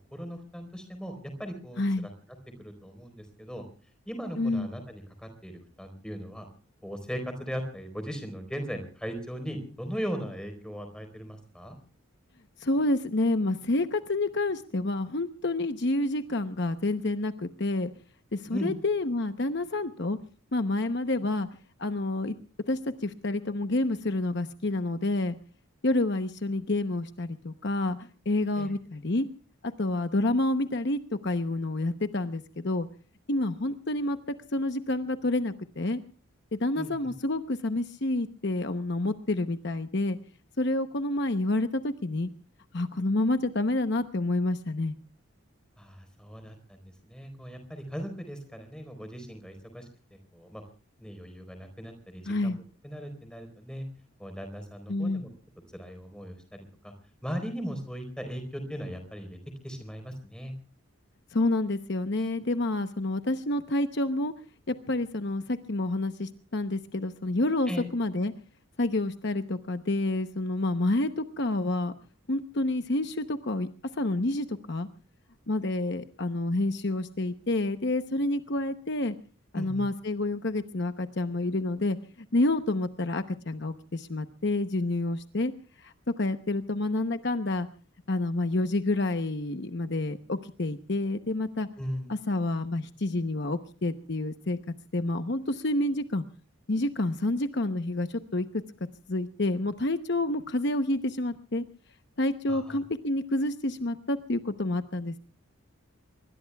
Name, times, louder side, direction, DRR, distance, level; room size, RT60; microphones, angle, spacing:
voice 1, 0.1-2.1 2.6-3.6 4.1-6.5 6.8-11.8 18.5-18.8 28.6-28.7 36.8-37.1 45.8-50.6 51.0-53.9 54.2-55.3 55.7-56.9 57.2-59.4 59.6-60.5 67.7-67.8 79.6-79.8 91.8-92.1 102.5-102.8, equal, 5° left, 6 dB, 4.1 m, -38 dB
voice 2, 4.4-4.7 12.6-17.9 18.3-20.2 20.5-21.5 21.8-22.4 22.7-25.4 25.8-29.3 29.6-32.9 33.3-34.2 34.5-36.0 36.5-40.2 40.6-42.3 42.7-44.9 52.3-52.6 54.9-55.2 61.3-64.3 64.7-68.3 68.8-71.9 72.3-73.7 73.9-74.9 75.5-79.1 79.5-85.5 85.8-87.7 88.1-91.7 92.1-94.6 94.9-96.2 96.7-98.5 99.1-101.6 102.2-105.2, left 2 dB, 55° left, 9 dB, 0.9 m, -28 dB
25.0 x 23.0 x 2.3 m, 0.37 s
head